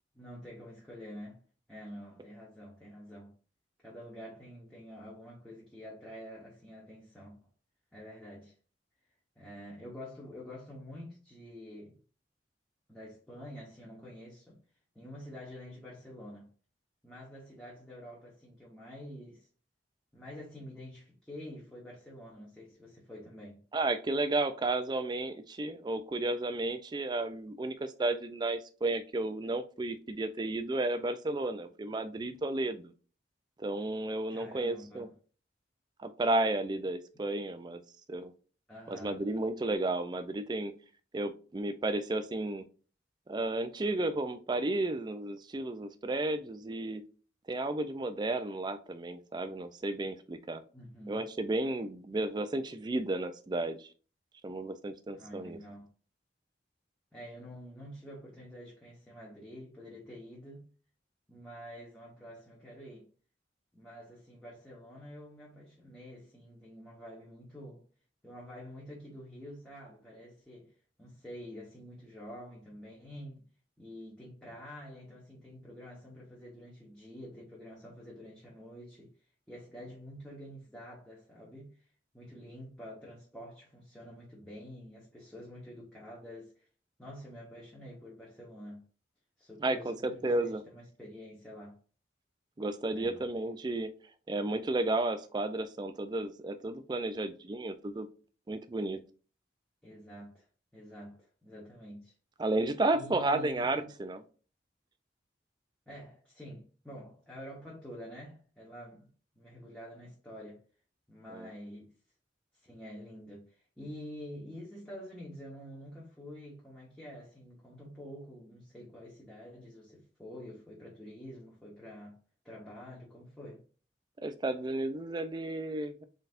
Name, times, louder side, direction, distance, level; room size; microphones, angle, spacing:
voice 1, 0.1-1.4 1.7-3.3 3.8-7.4 7.9-8.5 9.3-12.0 12.9-14.6 14.9-16.5 17.0-19.5 20.1-23.6 34.3-35.1 37.1-37.2 38.7-39.2 50.7-51.2 55.1-55.9 57.1-60.7 61.3-63.1 63.7-67.9 68.2-73.5 73.8-79.2 79.5-81.9 82.1-86.7 87.0-88.8 89.4-91.8 92.9-93.2 99.8-100.5 100.7-102.1 102.9-103.9 105.9-109.1 109.3-110.6 111.1-111.9 112.5-122.2 122.4-123.7, equal, 5° left, 1.0 m, -48 dB
voice 2, 23.7-32.9 33.6-35.1 36.0-37.8 38.1-38.3 38.9-40.7 41.1-42.6 43.3-47.0 47.5-50.6 51.1-53.9 54.4-55.6 89.6-90.6 92.6-93.9 94.3-98.1 98.5-99.0 102.4-104.2 111.3-111.5 124.2-126.0, right 2 dB, 25° right, 0.4 m, -33 dB
4.0 x 4.0 x 2.5 m
head